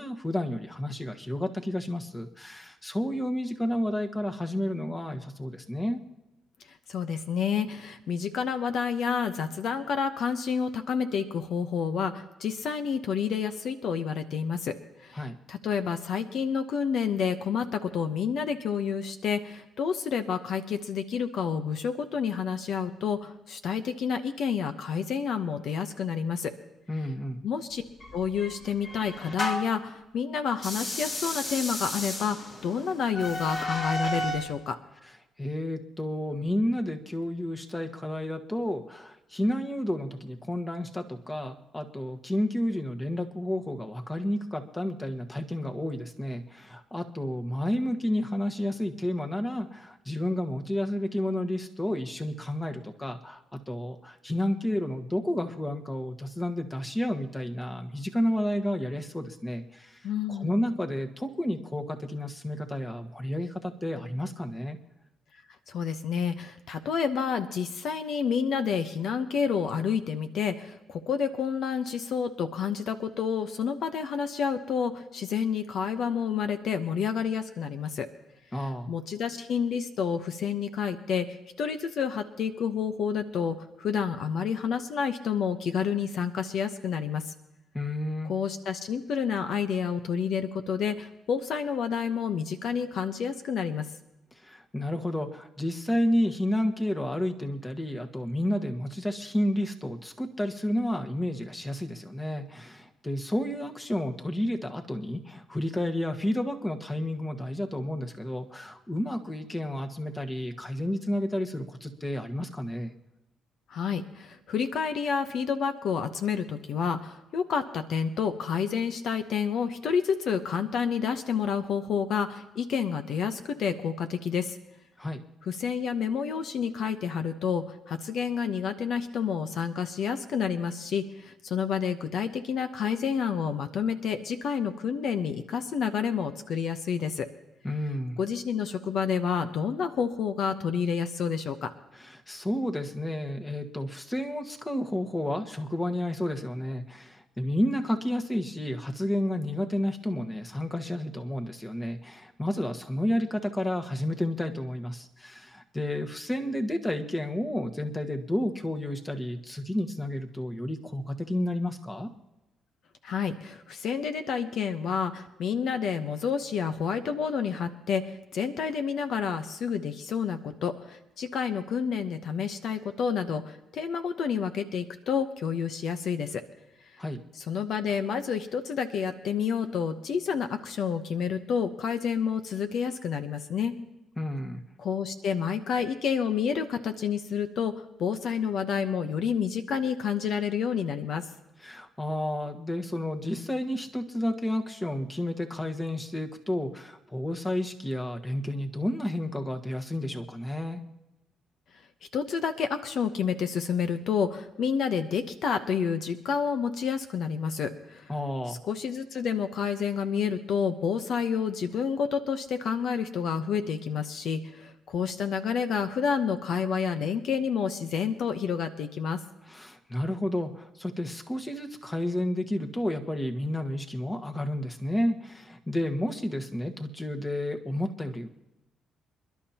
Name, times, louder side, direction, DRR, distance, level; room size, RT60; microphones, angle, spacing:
voice 1, 0.0-6.0 15.1-15.4 26.9-27.4 35.4-64.8 78.5-78.9 87.7-88.3 94.4-112.9 125.0-125.2 137.6-138.2 142.0-162.1 177.0-177.2 184.2-184.6 191.6-200.8 208.1-208.6 219.5-228.3, left 1 dB, 15° left, 5 dB, 1.4 m, -31 dB
voice 2, 6.9-14.7 15.0-26.5 27.4-27.8 28.1-34.8 60.0-60.5 65.7-78.1 78.9-87.3 88.3-93.9 113.7-124.6 125.5-137.3 138.2-141.7 163.0-176.4 177.5-183.8 184.8-187.7 188.0-191.2 202.1-208.1 208.5-219.2, left 7 dB, 70° left, 8 dB, 1.0 m, -29 dB
sound 1, 28.0-29.8 30.5-34.5, left 1 dB, 45° left, 2.8 m, -33 dB
27.5 x 11.5 x 2.9 m, 0.97 s
cardioid pair, 90°, 0 cm